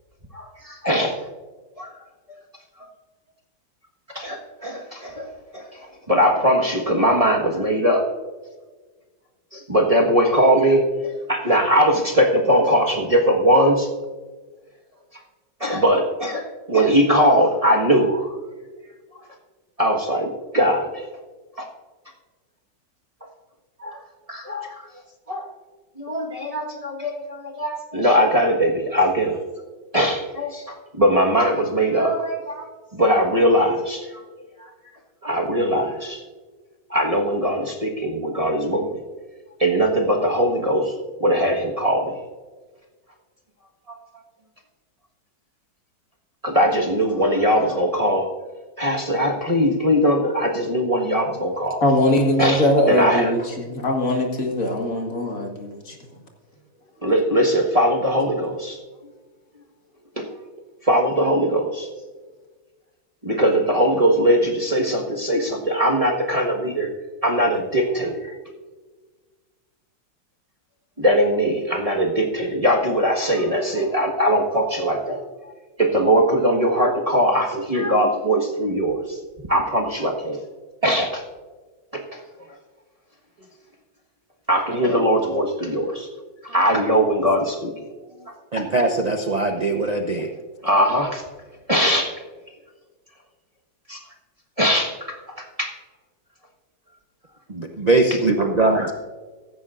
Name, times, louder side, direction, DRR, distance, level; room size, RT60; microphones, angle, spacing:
voice 1, 0.3-1.2 1.8-1.9 4.1-5.3 5.5-5.6 6.1-8.1 9.5-13.9 15.6-18.3 19.8-20.3 20.5-21.0 21.6-21.7 23.8-24.0 24.3-24.8 25.3-25.4 26.0-29.4 29.9-32.7 33.0-34.1 35.2-36.2 36.9-39.0 39.6-40.9 41.2-42.1 46.4-48.3 48.8-51.8 52.4-53.3 57.0-58.8 60.2-60.3 60.8-61.9 63.2-66.9 67.2-68.3 71.0-75.2 75.8-79.2 79.5-80.4 80.8-81.2 84.5-86.1 86.4-87.7 88.6-88.7 90.6-91.2 91.7-92.1 93.9-94.0 94.6-95.2 95.6-95.7, equal, 20° right, 0 dB, 1.3 m, -20 dB
voice 2, 51.8-56.0, left 1 dB, 45° left, 2 dB, 2.1 m, -21 dB
voice 3, 88.5-90.3 97.5-98.9, right 2 dB, 50° right, 3 dB, 0.4 m, -21 dB
15.5 x 14.0 x 2.5 m, 1.3 s
omnidirectional pair, 2.1 m